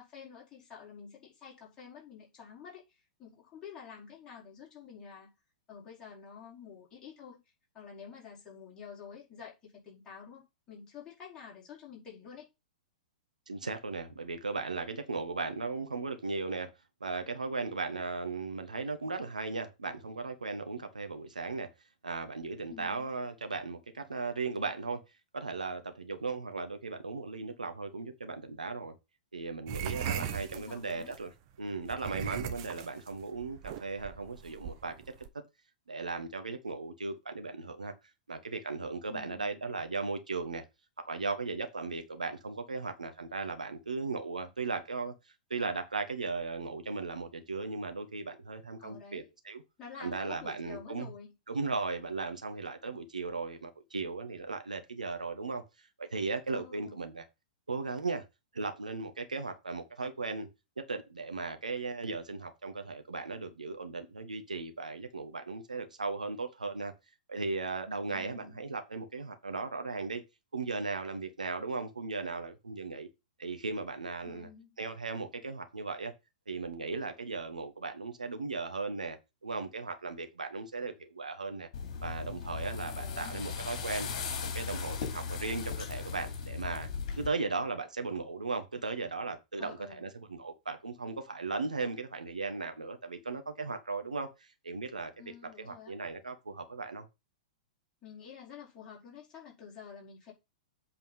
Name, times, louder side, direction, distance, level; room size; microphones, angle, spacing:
voice 1, 0.0-5.3 5.7-7.4 7.7-12.5 22.7-23.1 29.9-31.1 39.1-39.5 48.8-49.3 49.8-51.3 56.5-57.0 68.1-68.7 74.2-74.8 82.9-83.4 89.6-90.1 95.2-95.9 98.0-100.3, left 7 dB, 20° left, 4.8 m, -49 dB
voice 2, 13.5-16.7 17.0-21.7 22.0-25.0 25.3-28.9 29.3-31.3 31.6-34.9 35.9-37.9 38.3-40.6 41.0-45.1 45.5-49.6 50.0-51.1 51.5-55.6 56.0-57.2 57.7-58.2 58.5-60.5 60.8-66.9 67.3-70.2 70.5-73.1 73.4-74.5 74.8-76.1 76.5-79.2 79.4-81.7 82.0-84.1 84.5-86.9 87.2-95.1 95.6-97.0, right 3 dB, 75° right, 1.5 m, -37 dB
sound 1, 29.7-31.2 31.9-35.3, right 9 dB, 40° right, 1.1 m, -38 dB
sound 2, 81.7-87.3, left 5 dB, 45° left, 3.1 m, -37 dB
8.1 x 4.4 x 5.7 m
figure-of-eight pair, 105°, 4 cm